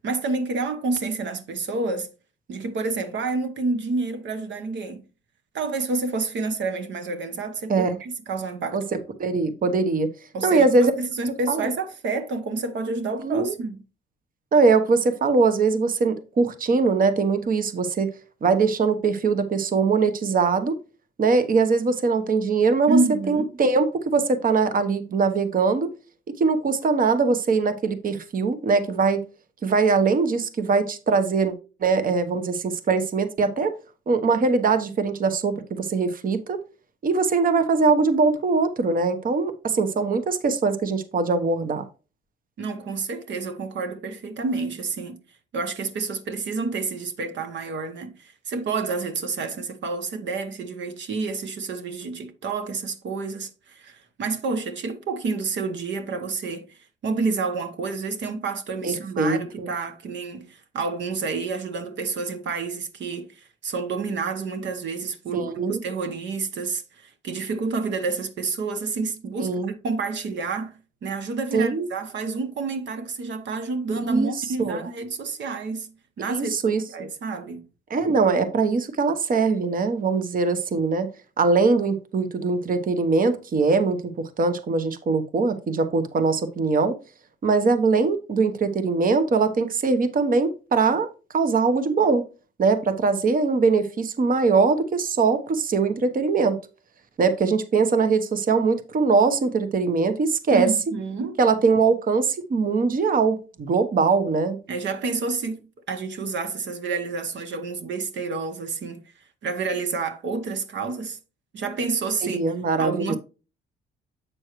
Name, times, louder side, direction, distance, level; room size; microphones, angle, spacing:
voice 1, 0.0-2.1 2.5-5.0 5.5-8.8 10.3-13.8 22.9-23.5 42.6-45.2 45.5-75.9 76.2-76.5 76.9-77.6 100.5-101.4 104.7-109.0 109.4-111.2 111.5-112.4 112.8-113.1, right 4 dB, 65° right, 1.0 m, -29 dB
voice 2, 9.2-10.1 10.4-10.9 11.5-11.7 13.2-13.5 14.5-18.1 18.4-20.8 21.2-23.0 23.3-25.9 26.4-29.2 29.6-31.5 31.8-33.8 34.1-36.6 37.0-41.8 58.8-59.7 65.3-65.8 69.4-69.7 71.5-71.9 74.1-74.8 76.3-76.8 77.9-81.1 81.4-84.1 84.4-86.9 87.4-91.1 91.3-92.2 92.6-96.6 97.2-100.7 101.4-104.6 112.3-113.1, right 4 dB, 45° right, 1.0 m, -22 dB
7.8 x 6.2 x 3.0 m
cardioid pair, 90°, 20 cm